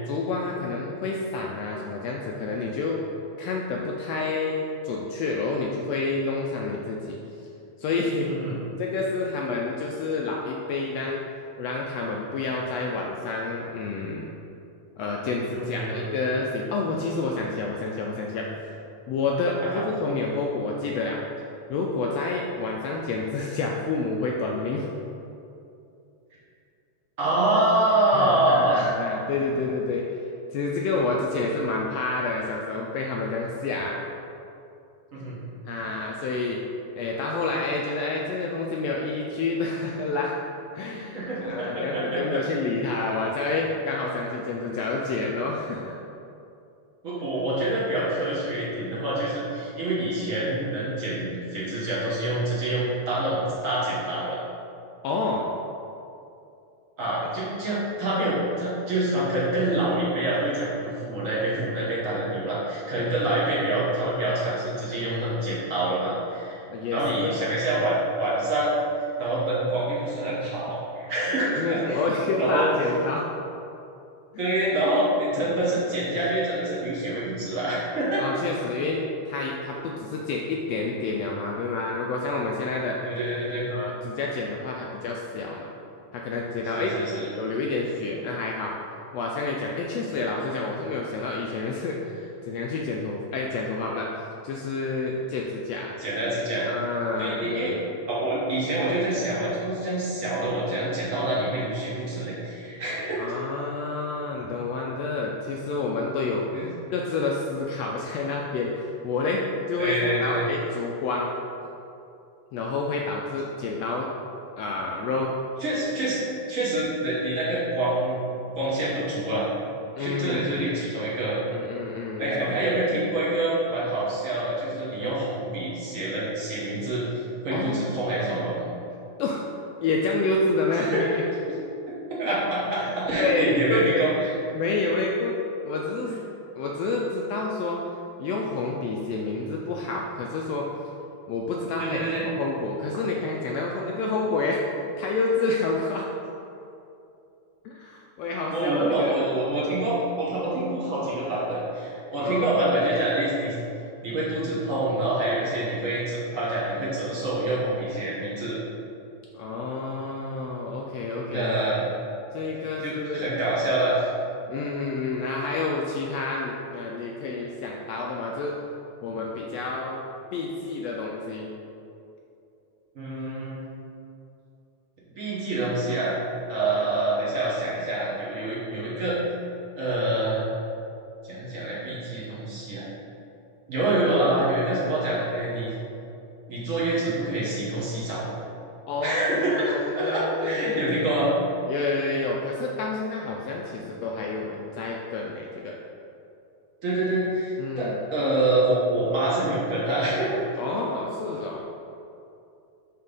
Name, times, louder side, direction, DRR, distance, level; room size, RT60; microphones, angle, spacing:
voice 1, 0.1-3.0 3.4-7.2 7.8-8.3 8.8-11.2 11.6-14.3 15.0-18.5 19.1-21.2 21.7-24.9 28.1-30.0 30.5-34.0 35.7-36.6 36.9-40.3 40.7-46.0 55.0-55.5 62.9-63.3 66.7-67.4 71.6-73.2 74.3-74.5 75.4-75.5 78.2-83.0 83.7-85.7 86.1-87.0 87.3-88.8 89.1-94.1 94.4-95.9 96.6-97.7 103.2-111.3 112.5-114.1 114.6-115.3 119.9-120.5 121.5-122.6 125.0-125.1 127.5-127.9 129.2-129.5 129.8-131.2 132.3-132.4 132.8-134.1 134.5-135.4 135.6-136.1 136.6-137.8 138.2-140.7 141.3-142.1 142.4-146.1 147.6-149.1 152.2-152.6 159.3-161.5 162.3-163.2 164.5-168.6 169.0-170.0 170.3-171.5 188.9-190.8 191.7-195.8 197.6-198.0 200.6-201.6, left 3 dB, 80° left, -1 dB, 1.5 m, -29 dB
voice 2, 15.5-16.1 19.6-19.8 27.2-28.8 35.1-35.4 41.1-42.4 47.0-54.4 57.0-66.6 66.9-72.0 72.4-72.7 74.4-78.2 83.0-83.7 86.7-87.3 96.0-96.7 97.2-97.8 98.1-103.3 106.5-106.7 109.8-110.4 115.6-118.2 118.6-119.5 120.0-121.4 122.2-127.1 127.4-128.6 130.7-131.2 132.2-134.3 136.0-136.2 141.8-142.2 148.5-153.5 154.0-158.6 161.2-161.9 162.8-164.0 172.9-173.6 175.2-176.1 176.5-179.2 179.8-180.5 181.2-182.8 183.7-185.7 186.5-188.3 189.0-191.5 196.8-200.4 200.7-200.8, right 1 dB, 70° right, -7 dB, 0.7 m, -26 dB
6.6 x 3.4 x 5.3 m, 2.7 s
omnidirectional pair, 3.3 m